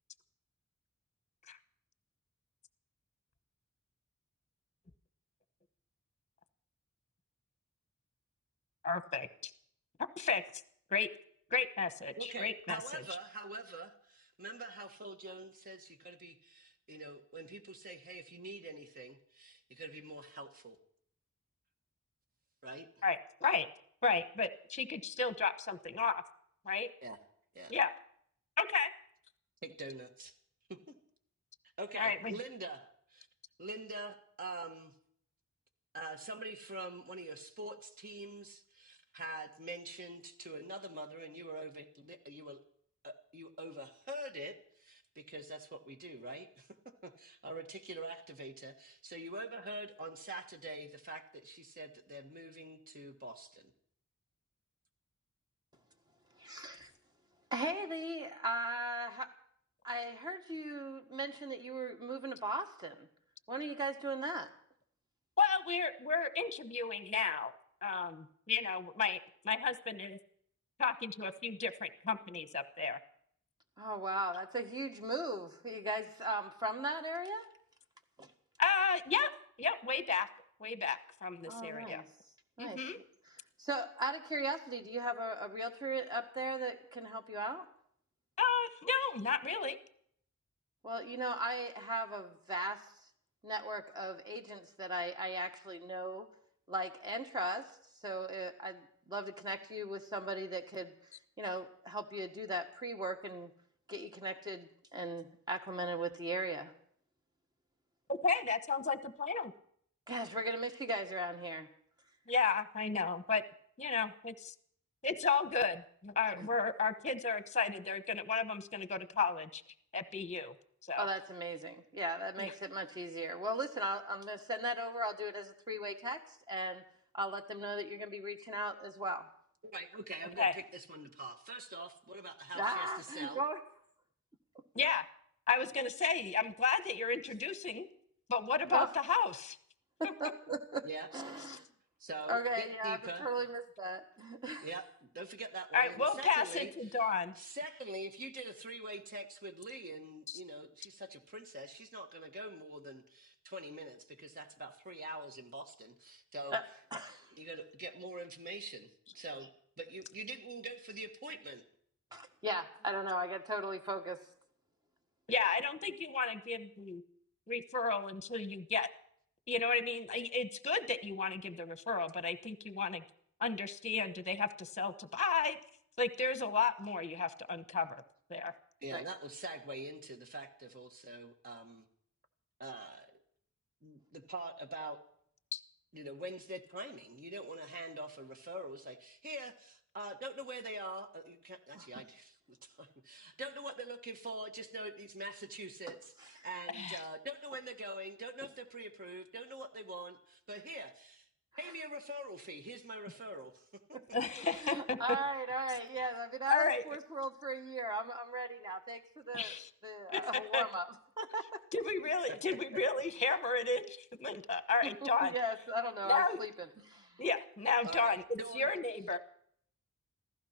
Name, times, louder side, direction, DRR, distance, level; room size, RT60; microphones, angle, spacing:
voice 1, 8.8-9.5 10.2-10.4 10.9-11.1 11.5-13.0 23.0-23.7 24.0-26.2 26.6-26.9 27.7-27.9 28.6-28.9 32.0-32.4 65.4-67.5 67.8-69.2 69.4-70.2 70.8-73.0 78.6-79.3 79.6-80.3 80.6-82.0 82.6-83.0 88.4-89.8 108.1-109.5 112.3-113.4 113.8-114.5 115.0-119.6 119.9-120.5 120.9-121.1 122.4-122.5 130.4-130.5 134.7-135.0 135.5-137.9 138.3-139.6 145.7-147.4 150.3-150.4 165.3-167.0 167.5-168.9 169.5-173.0 173.4-175.6 176.0-178.0 178.3-178.5 185.5-185.6 196.7-197.0 204.1-205.0 206.5-206.8 209.3-209.7 210.1-210.6 211.7-215.3 216.1-216.4 217.2-219.2, left 5 dB, 35° left, 12 dB, 1.0 m, -33 dB
voice 2, 12.2-20.8 22.6-22.9 27.0-27.2 27.5-27.7 29.6-30.3 30.7-30.8 31.8-33.3 33.6-34.9 35.9-42.6 43.0-53.7 129.6-133.4 140.8-141.1 142.0-143.3 144.6-147.0 147.4-156.6 157.3-158.9 159.1-159.5 159.8-161.6 178.8-181.8 182.6-183.2 183.8-185.0 185.9-201.2 201.6-203.8 212.3-212.4 217.8-218.7, right 2 dB, 45° right, 7 dB, 1.6 m, -45 dB
voice 3, 56.4-56.9 57.5-59.3 59.8-63.1 63.5-64.5 73.8-77.5 78.2-78.3 81.5-82.1 82.6-87.7 90.8-92.8 93.4-96.3 96.7-97.7 98.0-100.9 101.4-103.5 103.9-106.7 110.1-111.7 116.3-116.5 121.0-126.2 126.5-126.8 127.1-129.3 132.5-133.6 138.7-138.9 140.0-140.9 141.1-141.6 142.3-144.7 156.5-156.6 156.9-157.3 162.1-164.2 178.9-179.0 191.7-191.9 201.6-201.7 203.9-204.0 204.4-209.5 209.8-211.6 214.8-217.2, right 1 dB, 20° right, 6 dB, 1.5 m, -38 dB
15.5 x 15.0 x 5.8 m, 0.62 s
head